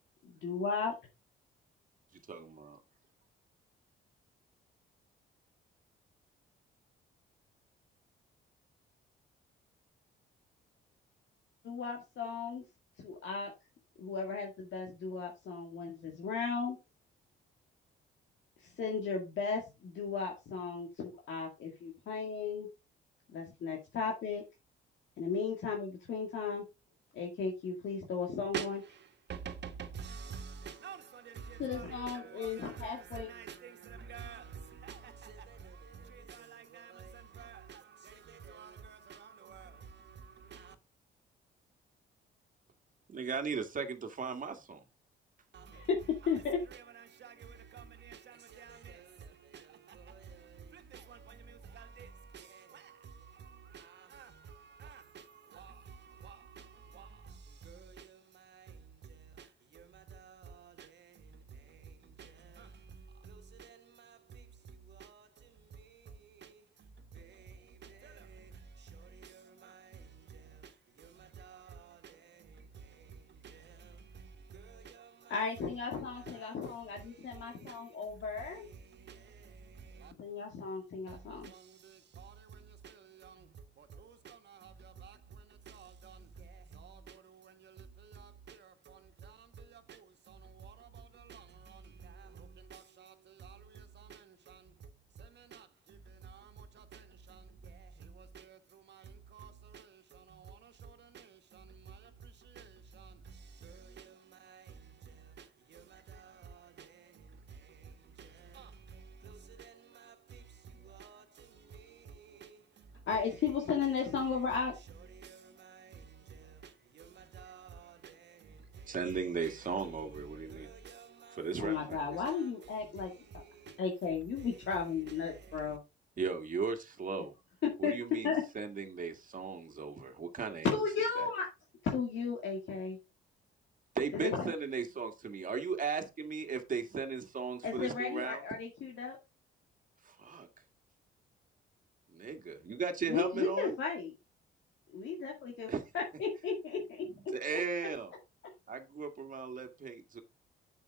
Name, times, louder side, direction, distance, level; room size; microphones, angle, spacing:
voice 1, 0.2-0.9 11.6-12.6 13.0-13.5 14.0-16.8 18.6-22.7 23.3-24.4 25.2-26.6 27.1-28.8 31.6-33.3 45.7-46.0 46.3-46.6 75.3-78.7 80.2-81.5 113.1-114.7 121.6-123.4 123.8-125.8 127.6-128.4 130.6-131.5 131.8-133.0 134.1-134.5 137.6-139.2 143.1-144.1 144.9-145.7 145.9-147.0 147.5-147.6, left 5 dB, 70° left, 2.2 m, -35 dB
voice 2, 29.3-40.7 45.5-45.9 47.1-59.5 59.7-66.6 67.1-70.7 71.0-75.3 76.4-76.5 77.1-77.8 78.4-78.5 78.9-80.1 81.1-94.9 95.2-110.5 110.7-112.6 115.2-118.9 120.5-121.4 122.2-122.3 123.0-123.1 123.3-123.8, right 6 dB, 60° right, 1.7 m, -51 dB
voice 3, 43.1-44.8 118.9-120.7 121.3-122.0 126.2-127.3 127.8-130.7 131.2-131.3 134.0-138.4 140.0-140.5 142.1-143.8 145.7-145.8 147.1-148.1 148.7-150.2, right 5 dB, 40° right, 1.8 m, -37 dB
8.3 x 7.3 x 3.6 m
cardioid pair, 90°, 20 cm